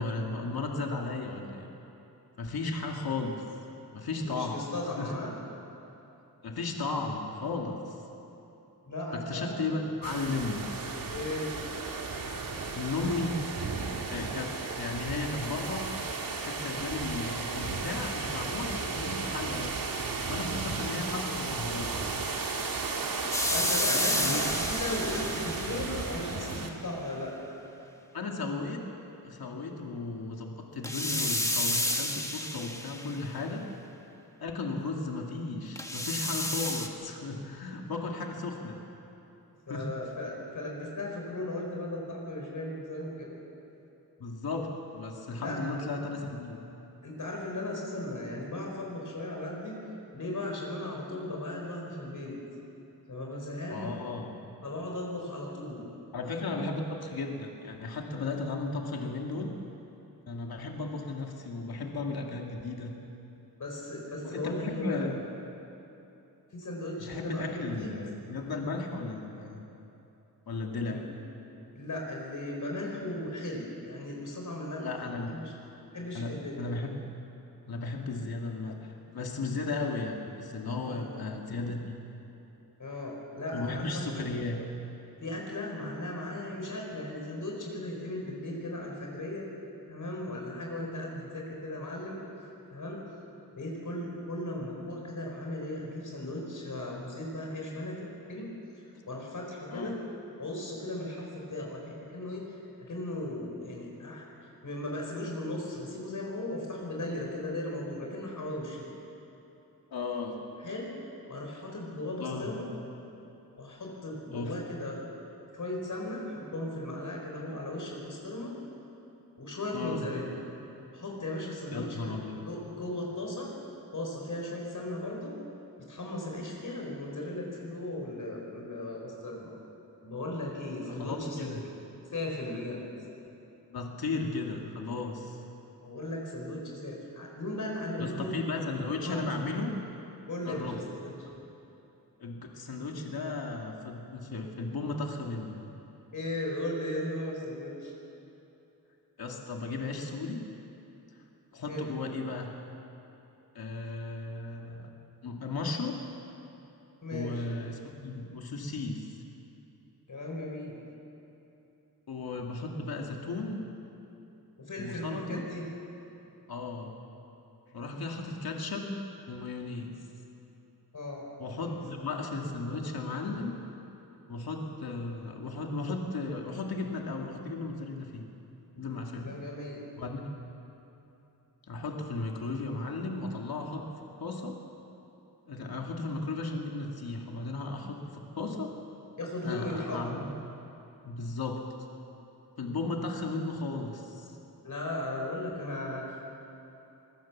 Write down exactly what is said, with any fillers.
ولا هو المرض زاد عليا ولا ايه؟ مفيش حاجة خالص، مفيش مفيش طعم. تستات على المرق. مفيش طعم خالص. لا. فاكتشفت ايه بقى معلم؟ ايه. ان امي آه، كانت يعني هي كانت بره، حته كمان البتاع معمول في حله بس، وانا اكتشفت ان هي حله الطعميه. مش حاسس بالطعم ولا لا. انا سويت سويت وظبطت الدنيا ودخلت السلطه وبتاع كل حاجه. اكلوا الرز، مفيش مفيش حاجه خالص. باكل حاجه سخنه. ف... ف... فلبستها في الكورونا، قلت بقى ده الطعم مش باين زي ما كده. بالظبط، بس الحمد لله لا، طلعت انا سليم. انت عارف ان انا اساسا يعني بعرف اطبخ شويه على قدي. ليه بقى؟ عشان انا على طول ببقى قاعد لوحدي في البيت، فببقى زهقان، اه، فبقعد اطبخ على طول. على فكره انا بحب الطبخ جدا، يعني حتى بدات اتعلم طبخ اليومين دول. انا بحب اطبخ لنفسي وبحب اعمل اكلات جديده. بس بس انت بقول لك ايه بتحب بقى، في سندوتش كده بتحب بعمله الاكل جديد. زياده الملح ولا ال... ولا الدلع؟ لا، اللي يبقى ملحه حلو، يعني مستطعم الملح لا كده، ما انا بحبش ما بحبش انا انا الحدق. بحب انا بحب الزياده الملح، بس مش زياده قوي يعني، بس اللي هو يبقى زياده دي. اه لا، وما انا بحبش بقى السكريات. في اكله معلقه معايا، مش اكله يعني سندوتش كده يتعمل بالليل كده على الفجريه، تمام ولا حاجه، وانت قاعد بتذاكر كده يا معلم، تمام. لقيت كل كل ما اجوع كده اروح عامل ايه، اجيب سندوتش ابو زيت بقى، عيش بلدي حلو، واروح فاتحه اه، كده، واقصه كده من الحرف بتاعه، أك- اكنه ايه، اكنه يعني أح- ما بقسموش بالنص، بسيبه زي ما هو وافتحه بدايره كده، دايره مدوره اكنه حواوشي. اه، حلو. واروح حاطط جواه اه، بسطرمه، واحط اوف. جواه كده شويه سمنه، احطهم في المعلقه كده هو على وش البسطرمه، وشويه اه، موتزاريلا. حط يا باشا يا السندوتش نهار ده ابيض. جو- جوه الطاسه، طاسه فيها شويه سمنه برضو، يتحمص العيش فيها والموتزاريلا تسيح جوه وال- والبسطرمه. بقول لك ايه، سندوتش خلاص كده، سافل، سافل بجد. ده تطير كده خلاص. بقول لك سندوتش سافل. ع- مين بقى اللي يا اسطى في علمهوني؟ بقى سندوتش انا اه، بعمله. قول لي يا باشا جربه. السندوتش. الج- السندوتش ده في في, في البوم طخ منه. ايه؟ قول لي ايه نوع السندوتش. يا اسطى بجيب عيش سوري، احط حلو. جواه ايه بقى؟ آه... م- مشروم، ماشي. واسمه إيه؟ وسوسيس. كلام جميل. وبحط بقى زيتون وفلفل والحاجات وصلصة. دي. اه، واروح كده حاطط كاتشب ومايونيز، اه. واحط واقفل السندوتش يا معلم. واحط آه، واحط واحط آه، واحط جبنه الاول، احط جبنه موتزاريلا فيه قبل ما اقفله. كلام جميل. وبعدين احطه في الميكرويف يا معلم، واطلعه احطه في الطاسه. لا، احطه في الميكرويف عشان الجبنه تسيح، وبعدين احطه في الطاسه. ياخد لون آه، مع ويتحمر. بالظبط، في البوم طخ منه خالص. لا، انا بقول لك انا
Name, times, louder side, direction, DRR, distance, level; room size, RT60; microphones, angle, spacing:
voice 1, 0.0-1.7 2.4-3.4 3.9-5.1 6.4-8.0 9.1-10.6 12.8-13.3 14.1-15.9 16.4-19.8 20.3-22.0 23.9-24.5 28.1-28.8 29.2-33.7 34.4-38.8 39.7-39.9 44.2-46.6 53.7-54.4 56.1-59.5 60.3-62.9 64.2-65.2 67.0-69.6 70.5-71.0 74.8-75.4 76.1-77.0 77.7-82.0 83.5-84.6 99.7-99.9 109.9-110.4 112.2-112.5 114.3-114.5 119.7-120.1 121.7-122.5 130.8-131.6 133.7-135.4 138.0-139.7 140.5-140.9 141.3-141.4 142.2-145.6 149.2-150.4 151.5-152.6 153.5-154.9 155.2-156.0 157.1-159.1 162.1-163.6 164.8-165.4 166.5-166.9 167.7-169.0 169.3-170.0 171.4-173.5 174.3-178.3 178.8-179.3 180.0-180.2 181.7-183.8 184.2-184.6 185.5-188.7 189.4-190.3 191.0-191.6 192.6-194.4, left 3 dB, 85° left, 1 dB, 2.3 m, -35 dB
voice 2, 4.2-5.3 8.9-9.6 11.1-11.5 23.5-27.4 39.7-43.3 45.4-45.6 47.0-49.8 50.1-52.4 53.1-53.9 54.6-55.9 63.6-65.0 66.5-67.9 70.8-71.0 71.7-75.5 75.9-76.6 80.7-81.1 82.8-84.2 85.2-89.5 89.9-93.0 93.5-98.5 98.8-99.9 100.4-108.9 110.6-110.9 111.3-112.6 113.6-115.0 115.5-118.5 119.4-120.4 120.9-122.2 122.4-123.5 123.9-125.3 125.9-129.5 130.0-131.7 132.1-132.8 135.8-138.3 139.0-139.2 140.3-141.1 146.1-147.9 151.7-151.9 157.0-157.4 160.1-160.8 164.6-165.6 170.9-171.2 171.6-171.9 179.2-179.8 189.2-190.2 194.6-196.0, left 1 dB, 55° left, -1 dB, 5.0 m, -37 dB
sound 1, 10.0-26.7, right 4 dB, 65° right, 2.3 m, -34 dB
sound 2, 23.3-26.4 30.8-33.4 35.7-36.9, left 1 dB, 10° left, 1.4 m, -31 dB
25.5 x 20.5 x 7.3 m, 2.9 s
wide cardioid pair, 130°, 36 cm